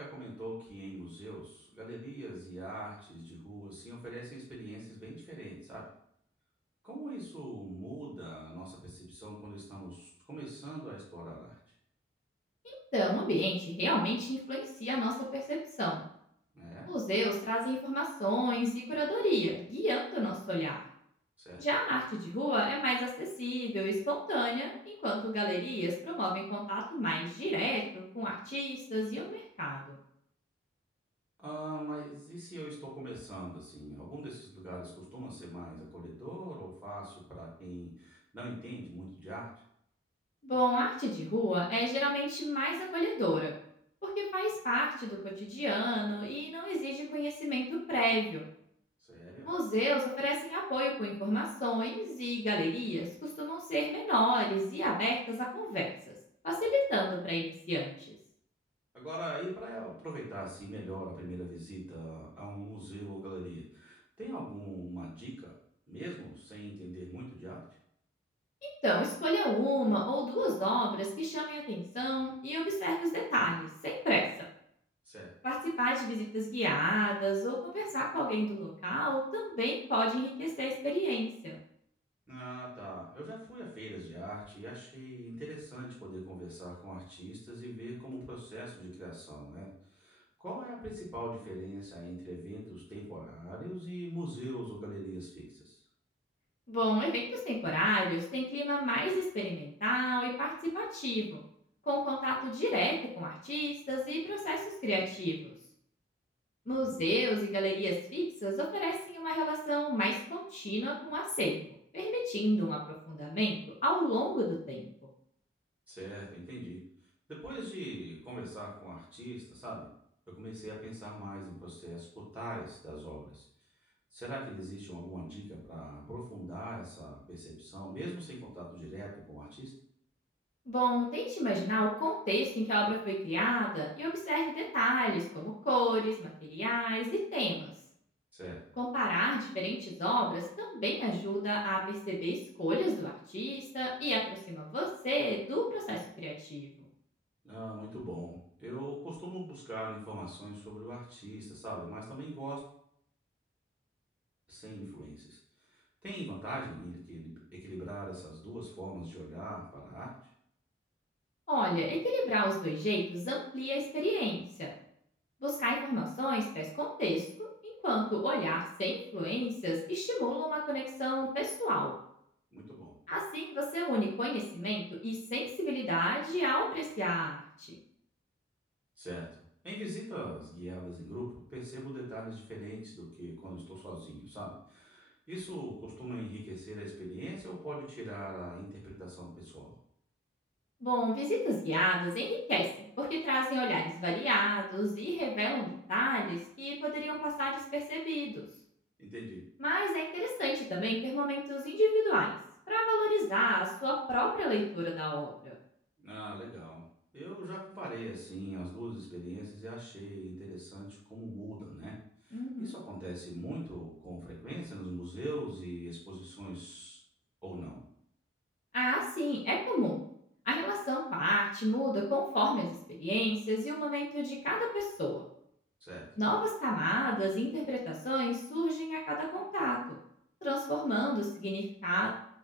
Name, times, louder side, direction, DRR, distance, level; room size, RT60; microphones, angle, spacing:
voice 1, 0.0-5.8 6.8-11.5 16.5-16.9 21.4-21.6 31.4-39.5 49.1-49.5 58.9-65.5 65.9-67.6 75.0-75.3 82.3-89.7 89.9-95.8 106.8-107.0 115.9-116.8 117.3-119.9 120.3-123.5 124.1-129.7 138.3-138.6 147.4-152.6 154.5-155.4 155.7-160.1 172.5-173.0 179.0-179.3 179.6-189.7 199.0-199.4 206.0-206.8 207.1-211.9 212.2-217.0 217.4-217.8 225.8-226.0, right 1 dB, 10° right, -6 dB, 0.8 m, -43 dB
voice 2, 12.6-16.0 16.8-20.8 21.6-30.0 40.4-43.5 44.0-47.6 47.9-48.5 49.4-55.9 56.4-58.0 68.6-74.2 75.4-81.6 96.7-101.4 101.9-105.5 106.7-111.6 111.9-114.9 130.7-137.7 138.8-146.7 161.5-164.7 165.4-171.9 173.1-177.8 190.8-198.4 199.6-202.3 202.7-205.5 212.3-212.7 218.7-220.0 220.5-225.2 226.2-230.0 230.4-232.1, equal, 40° left, -2 dB, 0.5 m, -32 dB
2.3 x 2.2 x 3.7 m, 0.67 s
head